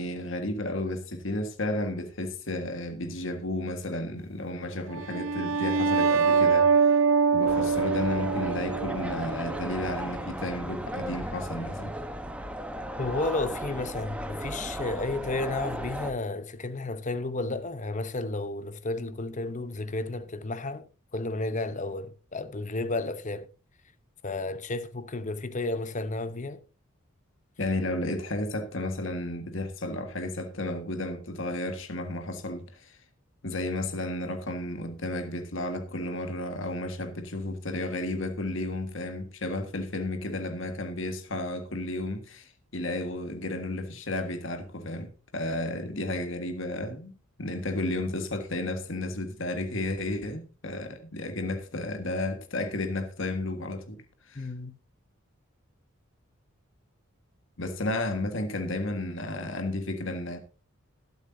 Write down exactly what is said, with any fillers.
غريبة أوي، بس في ناس فعلا بتحس بديجافو مثلا لو ما شافوا الحاجات اللي دي حصلت قبل كده، بفسروا ده إن ممكن ده يكون دليل على إن في تايم لوب قديم حصل مثلا. طب هو لو في مثلا مفيش أي طريقة نعرف بيها إذا كنا إحنا في تايم لوب ولا لأ؟ يعني مثلا لو نفترض إن كل تايم لوب ذاكرتنا بتتمحى كل ما نرجع الأول بغير بقى الأفلام، فأنت شايف ممكن يبقى في طريقة مثلا نعرف بيها؟ يعني لو لقيت حاجة ثابتة مثلا بتحصل أو حاجة ثابتة موجودة ما بتتغيرش مهما حصل، زي مثلا رقم قدامك بيطلع لك كل مرة أو مشهد بتشوفه بطريقة غريبة كل يوم، فاهم؟ شبه في الفيلم كده لما كان بيصحى كل يوم يلاقوا جيرانولا في الشارع بيتعاركوا، فاهم؟ فدي حاجة غريبة إن أنت كل يوم تصحى تلاقي نفس الناس بتتعارك هي هي، فدي أكنك في ده تتأكد إنك في تايم لوب على طول. مم. بس أنا عامة كان دايما عندي فكرة إن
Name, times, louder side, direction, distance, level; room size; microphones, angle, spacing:
voice 1, 0.0-7.0 7.3-11.9 27.6-33.0 33.4-47.1 47.4-54.5 57.6-60.4, left 1 dB, 60° left, 1.6 m, -33 dB
sound 1, 4.9-10.2, right 5 dB, 70° right, 0.6 m, -24 dB
sound 2, 7.4-16.1, right 1 dB, 5° right, 1.0 m, -36 dB
voice 2, 13.0-20.9 21.1-23.5 24.2-26.6 54.3-54.7, left 2 dB, 35° left, 0.8 m, -32 dB
21.0 x 8.0 x 2.7 m
head